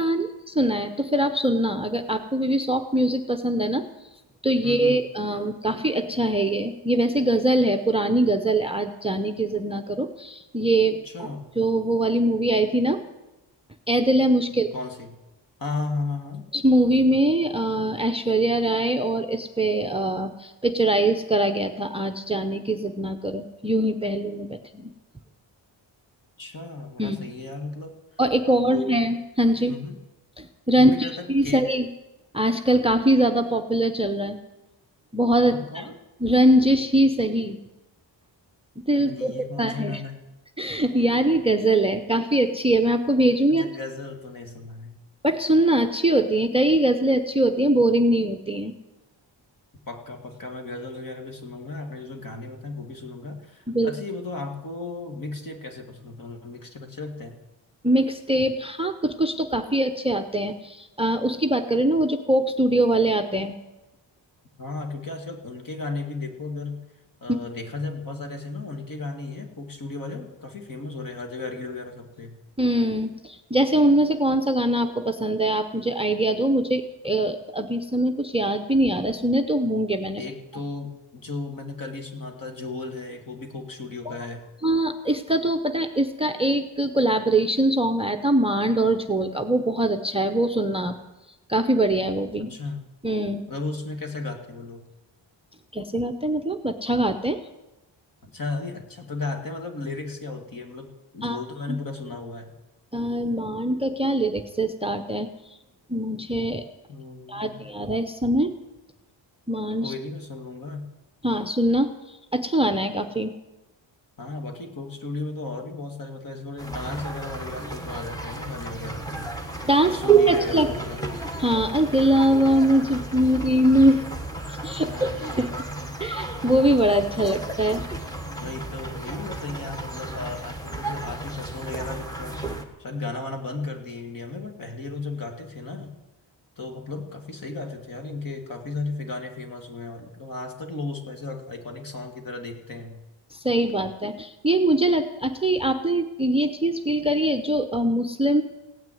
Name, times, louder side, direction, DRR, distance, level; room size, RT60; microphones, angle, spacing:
voice 1, 0.0-3.8 4.4-11.0 11.6-13.0 13.9-14.7 16.5-24.9 27.0-27.2 28.2-29.7 30.4-31.9 32.3-34.4 35.1-35.8 36.2-37.6 38.9-40.0 40.6-43.7 45.2-48.7 53.7-53.9 57.8-63.5 72.6-80.2 84.1-84.2 84.6-90.9 91.5-92.5 93.0-93.4 95.7-97.4 101.2-101.4 102.9-105.3 105.9-106.6 107.3-108.5 109.5-109.9 111.2-113.3 119.7-120.0 120.3-120.7 121.4-124.0 124.5-125.1 125.4-125.5 126.0-127.8 143.3-148.4, right 1 dB, 15° right, 7 dB, 0.6 m, -22 dB
voice 2, 4.6-5.0 11.0-11.4 14.5-15.2 15.6-16.4 26.4-28.0 28.4-28.9 29.7-30.0 30.7-31.6 35.4-35.9 39.0-40.2 43.5-45.0 49.9-57.4 64.6-66.8 67.2-72.3 80.2-84.4 92.4-92.8 93.5-94.8 98.2-102.5 106.9-107.6 109.8-110.9 114.2-119.3 119.9-121.0 124.8-125.7 128.0-128.1 128.4-132.4 132.8-135.9 136.6-143.0, left 3 dB, 45° left, 4 dB, 2.2 m, -35 dB
sound 1, 116.6-132.6, right 5 dB, 10° left, 1.3 m, -30 dB
16.5 x 9.4 x 9.2 m, 1.0 s
wide cardioid pair, 175°, 46 cm